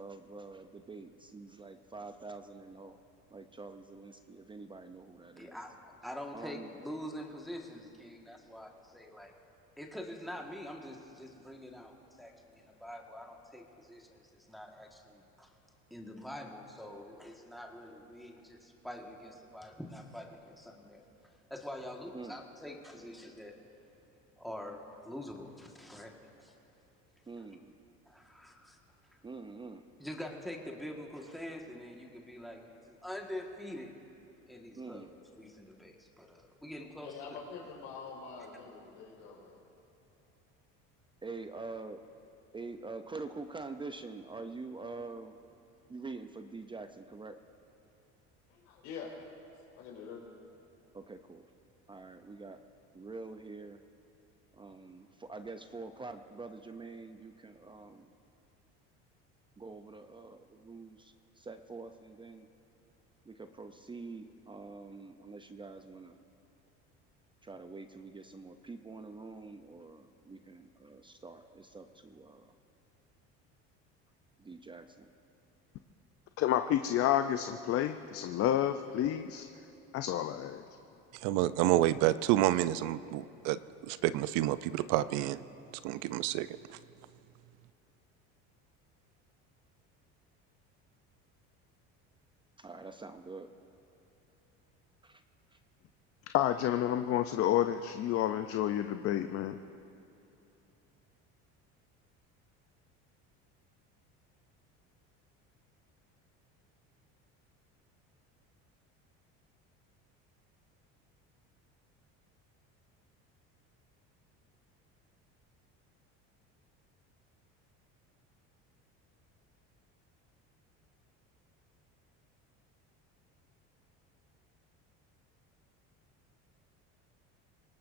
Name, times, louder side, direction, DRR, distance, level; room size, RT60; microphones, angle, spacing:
voice 1, 0.0-3.0 3.3-5.6 6.3-6.7 22.1-22.4 27.3-27.8 29.2-29.9 34.8-35.1 41.2-42.0 42.5-45.3 45.9-47.4 50.9-51.5 51.9-52.6 52.9-53.8 54.5-58.1 59.6-62.5 63.3-66.2 67.4-72.5 74.4-75.1 92.6-93.5 95.0-95.2 95.5-95.6, right 3 dB, 15° right, 8 dB, 0.5 m, -46 dB
voice 2, 5.4-9.3 9.8-15.5 15.9-21.0 21.5-23.6 24.4-26.5 28.1-28.8 30.0-33.9 34.5-35.1 35.4-37.4, left 1 dB, ahead, 0 dB, 1.6 m, -45 dB
voice 3, 37.0-39.6 48.5-49.4 49.7-50.2, left 5 dB, 75° left, -2 dB, 4.6 m, -46 dB
voice 4, 76.4-79.5 79.9-80.6 96.3-99.6, left 11 dB, 45° left, 8 dB, 0.6 m, -30 dB
voice 5, 81.2-85.4 85.8-86.8, right 14 dB, 70° right, 15 dB, 0.6 m, -29 dB
24.5 x 18.5 x 2.6 m, 2.8 s
supercardioid pair, 110°, 31 cm